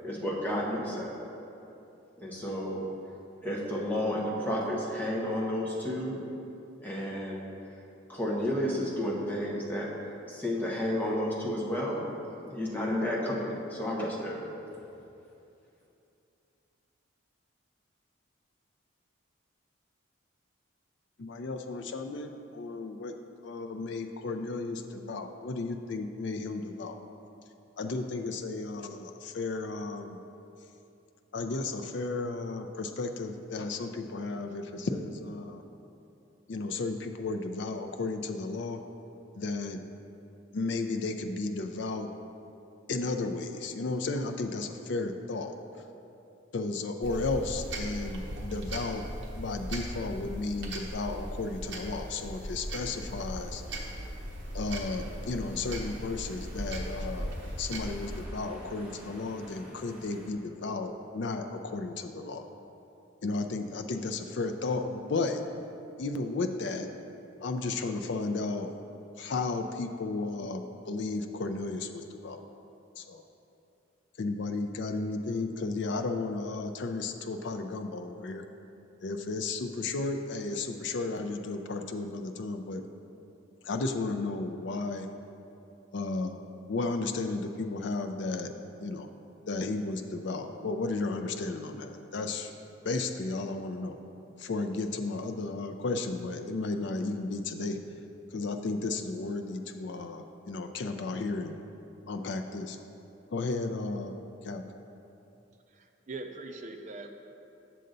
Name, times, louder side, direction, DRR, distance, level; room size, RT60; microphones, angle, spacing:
voice 1, 0.0-1.1 2.2-2.9 3.4-6.2 6.8-7.5 8.1-9.9 10.3-12.1 12.4-14.4, left 1 dB, 10° left, -5 dB, 1.0 m, -31 dB
voice 2, 21.2-23.1 23.4-27.0 27.8-30.2 31.3-35.6 36.5-38.8 39.4-39.8 40.5-42.1 42.9-45.5 46.5-49.0 49.4-53.6 54.5-62.5 63.2-65.4 66.0-66.9 67.4-68.7 69.2-72.4 73.0-73.2 74.2-78.5 79.0-82.8 83.6-85.1 85.9-86.4 86.7-88.5 88.8-89.1 89.5-92.5 92.8-94.0 94.4-97.8 98.3-101.6 102.1-102.8 103.3-104.6, left 3 dB, 60° left, 6 dB, 0.4 m, -34 dB
sound 1, 47.0-58.3, right 1 dB, 60° right, 0.9 m, -38 dB
sound 2, 52.7-60.3, equal, 5° right, 1.6 m, -51 dB
voice 3, 105.7-107.1, right 3 dB, 35° right, 5 dB, 0.4 m, -42 dB
7.6 x 6.6 x 3.9 m, 2.8 s
head